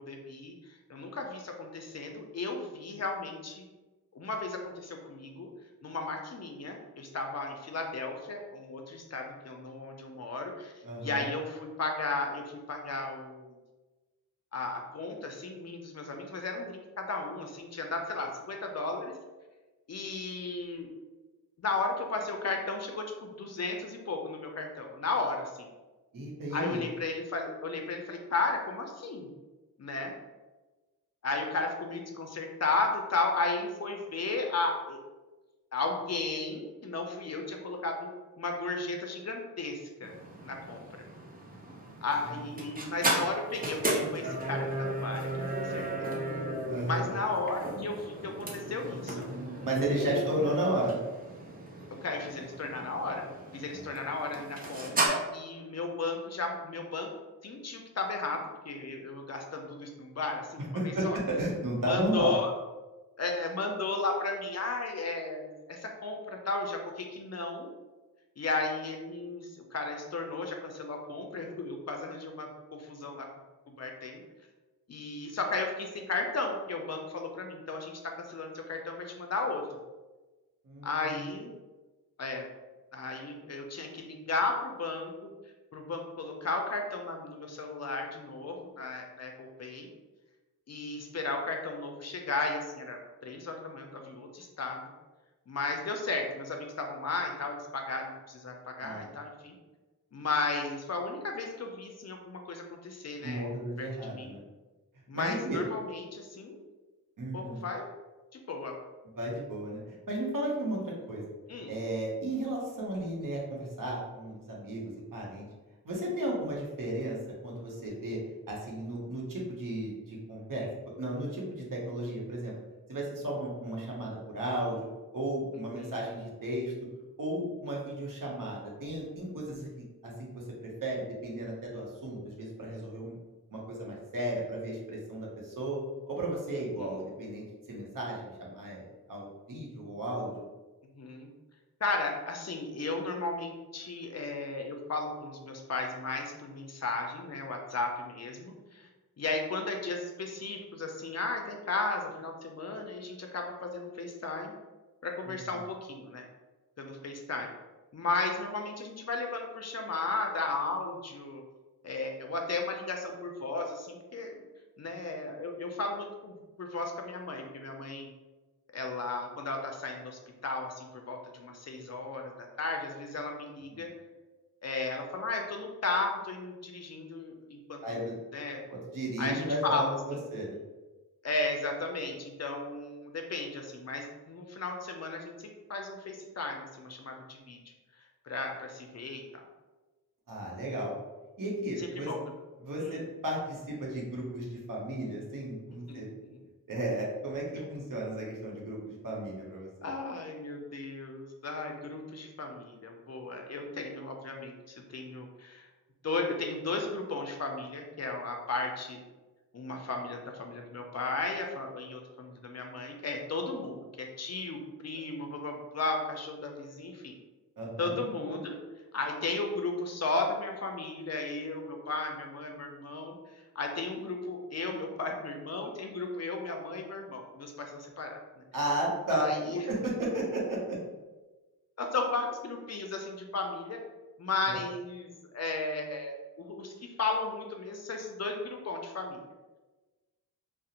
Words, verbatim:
Vi, eu nunca vi isso acontecendo, eu vi realmente uma vez aconteceu comigo, numa maquininha, eu estava em Filadélfia, um outro estado que eu não onde eu moro, e aí Aham. eu fui pagar eu fui pagar o a a conta, assim, mim e dos meus amigos, mas era um drink cada um, assim, tinha dado, sei lá, cinquenta dólares, e na hora que eu passei o cartão chegou tipo duzentos e pouco no meu cartão, na hora, assim. Eita, e Aí eu olhei aí? pra ele e fa olhei pra ele e falei: "Cara, como assim?", né. Aí o cara ficou meio desconcertado e tal, aí ele foi ver a e alguém, que não fui eu, tinha colocado uma gorjeta gigantesca na compra. Ah, e e mas na hora eu peguei, eu falei: "Foi esse cara do trabalho que consertou". Mas na Aham. hora que eu vi que aconteceu isso. Mas ele já te tornou na hora? Eu caí fiz ele se tornar na hora, fiz ele se tornar na hora ali na conta, e o meu banco já o meu banco sentiu que estava errado, porque eu eu gastando tudo isso num bar, assim, de uma vez só, Não tá normal. mandou é, mandou lá pra mim: "Ai, eh, essa compra tal", eu já coloquei que não, e aí eles o cara estornou, já cancelou a compra, eu eu quase arranjei uma confusão lá com com o bartender, e só que aí eu fiquei sem cartão, porque o banco falou pra mim: "Então a gente tá cancelando seu cartão e vai te mandar outro". Hum. Aí é, aí eu tinha que ligar para o banco, para o banco colocar o cartão na no meu celular de novo, na na Apple Pay, e esperar o cartão novo chegar, e assim, era três horas da manhã, eu estava em outro estado, mas deu certo, meus amigos estavam lá e tal, eles pagaram, não precisaram pagar e Ah. tal, enfim. Mas foi a única vez que eu vi, assim, alguma coisa acontecer, Uma né, coisa perto de errada, mim. né. Mas Mas me normalmente, assim, o povo Uhum. vai de boa. Vai de boa, né. Mas me fala aqui uma outra coisa, Hum. eh, em relação ali, né, a conversar com os amigos e parentes, você tem alguma diferença quando você vê, assim, no no tipo de de conversa? Po não, no tipo de tecnologia, por exemplo, se vai ser só um uma chamada por áudio, ou uma Uhum. mensagem de texto, ou uma videochamada, tem tem coisas aqui assim que você prefere, dependendo até do assunto, às vezes pra resolver um uma coisa mais séria, pra ver a expressão da pessoa, ou pra você é igual, Uhum. independente de ser mensagem, chamar, eh, ao vídeo ou áudio? Uhum. Cara, assim, eu normalmente, eh, eu falo com os meus pais mais por mensagem, né, WhatsApp mesmo, e aí quando é dias específicos, assim, "Ai, tá em casa, final de semana", aí a gente acaba fazendo um FaceTime pra conversar um Uhum. pouquinho, né, pelo FaceTime. Mas normalmente a gente vai levando por chamada, áudio, eh, ou até uma ligação por voz, assim, porque, né, eu eu falo muito por por voz com a minha mãe, porque minha mãe, ela quando ela tá saindo do hospital, assim, por volta de umas seis horas da tarde, às vezes ela me liga, Uhum. eh, ela fala: "Ah, eu tô no carro, tô indo dirigindo Aí vo enquanto", né, enquanto aí a dirige, gente vai fala, falando com assim. você, né. É, exatamente. Então, depende, assim, mas no final de semana a gente sempre faz um FaceTime, assim, uma chamada de vídeo, pra pra se ver e tal. Ah, legal. E aqui, Sempre voc bom, né. você Hum. participa de grupos de família, assim? Você eh, como é que funciona essa questão de grupos de família pra você? Ai, meu Deus. Ai, grupos de família, boa. Eu tenho, obviamente, eu tenho doi eu tenho dois grupão de família, que é a parte uma família da família do meu pai, a fa e outra família da minha mãe, que é todo mundo, que é tio, primo, blá-blá-blá, o cachorro da vizinha, enfim, Aham. todo mundo. Aí tem o grupo só da minha família, eu, meu pai, minha mãe, meu irmão. Aí tem um grupo eu, meu pai, meu irmão, e tem o grupo eu, minha mãe e meu irmão. Meus pais são separados, né. Ah, tá. Aí então são vários grupinhos, assim, de família, Hã. mas, eh, o os que falam muito mesmo são esses dois grupão de família.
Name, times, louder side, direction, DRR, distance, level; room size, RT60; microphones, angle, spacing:
voice 1, 0.0-3.6 4.1-5.5 5.8-10.7 11.0-13.5 14.5-19.1 19.9-20.9 21.6-25.7 26.5-29.3 29.8-30.1 31.2-35.0 35.7-38.1 38.4-40.1 40.4-40.8 42.0-46.1 46.9-49.3 49.9-50.6 52.0-53.2 53.5-57.1 57.4-60.6 61.0-61.2 61.9-62.5 63.2-67.7 68.4-73.3 73.8-74.2 74.9-79.8 80.8-81.5 82.2-82.5 82.9-85.3 85.7-89.9 90.7-94.8 95.5-99.6 100.1-103.5 103.8-104.4 105.1-106.6 107.3-107.9 108.3-108.8 111.5-111.7 125.7-126.0 127.7-127.8 136.5-137.0 141.0-141.3 141.8-148.9 149.2-154.5 155.0-156.2 156.8-157.5 157.9-161.4 161.8-164.4 164.8-168.1 168.7-173.9 174.6-177.8 178.3-178.6 179.2-180.2 181.2-187.6 188.3-189.2 191.8-192.3 192.8-193.0 195.9-196.4 197.6-197.7 199.8-205.7 206.0-209.0 209.5-217.1 217.8-218.6 218.9-223.2 223.6-228.4 229.1-229.6 231.8-233.8 234.2-239.2, left 3 dB, 45° left, 3 dB, 0.4 m, -35 dB
voice 2, 10.8-11.3 26.1-26.8 46.6-47.1 49.6-51.0 53.7-53.9 60.7-62.4 80.6-81.0 98.8-99.1 103.2-104.4 105.1-105.6 107.2-107.6 109.2-111.2 111.7-115.5 115.8-117.2 117.4-118.2 118.5-120.7 121.0-122.5 122.9-124.9 125.1-126.7 127.2-133.2 133.5-135.8 136.1-140.3 155.3-155.6 173.7-173.9 177.8-178.2 178.7-180.6 190.3-190.9 191.4-192.1 192.6-196.1 196.7-199.9 217.6-218.0 228.5-229.2 229.7-230.8 234.5-234.6, right 1 dB, 60° right, -2 dB, 0.7 m, -34 dB
sound 1, 40.0-55.1, right 1 dB, 25° right, 0.6 m, -35 dB
2.4 x 2.0 x 2.7 m, 1.2 s
cardioid pair, 45°, 37 cm